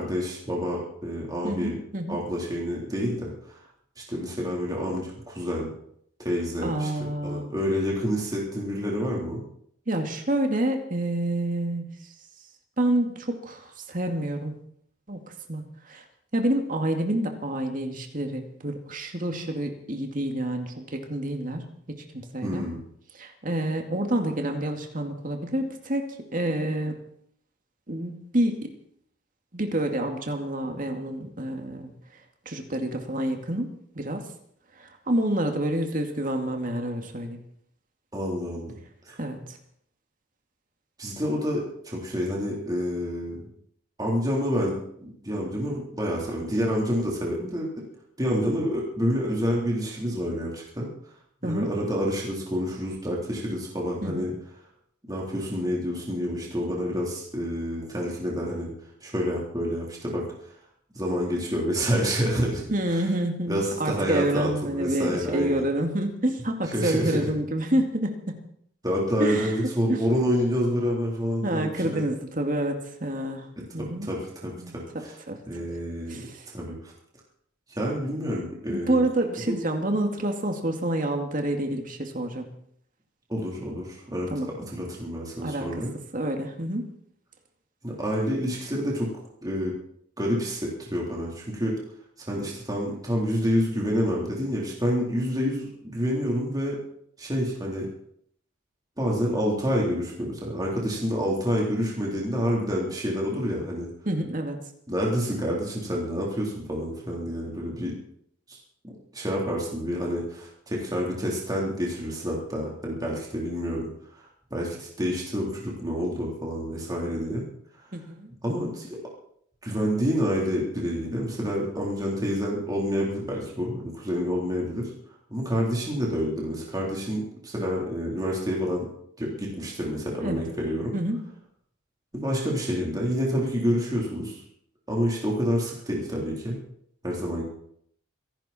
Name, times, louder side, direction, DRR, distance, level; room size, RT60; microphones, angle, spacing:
voice 1, 0.0-1.8 2.1-3.6 4.0-5.7 6.2-6.9 7.2-9.4 22.4-22.8 38.1-38.7 39.0-39.2 41.0-43.4 44.0-47.7 48.2-50.9 51.4-54.3 55.1-58.7 59.0-60.3 61.0-62.6 63.5-65.6 66.7-67.3 68.8-72.0 73.8-75.1 75.5-76.3 76.5-76.9 77.8-79.0 79.5-79.6 83.3-84.3 84.6-85.9 87.8-89.1 89.4-89.7 90.2-91.8 92.3-96.8 97.2-97.9 99.0-103.9 104.9-107.9 108.5-108.6 108.8-113.9 114.5-117.4 118.4-119.0 119.6-124.9 125.3-128.9 129.2-130.9 132.1-134.4 134.9-136.6 137.0-137.4, equal, 20° right, -3 dB, 3.8 m, -28 dB
voice 2, 1.4-2.2 6.6-7.5 9.9-11.9 12.8-14.5 15.1-15.2 15.5-16.0 16.3-21.6 22.1-22.6 23.1-27.0 27.9-28.7 29.5-31.9 32.5-34.3 34.8-37.4 39.2-39.6 51.4-51.7 54.0-54.2 62.7-68.4 69.2-69.6 69.9-70.0 71.4-74.1 74.6-75.4 76.1-76.5 78.7-82.5 84.3-84.5 85.4-85.7 86.1-86.9 104.0-104.6 117.9-118.7 130.2-130.4 130.9-131.2, right 1 dB, 40° right, 4 dB, 2.3 m, -28 dB
26.0 x 11.5 x 4.4 m, 0.67 s
head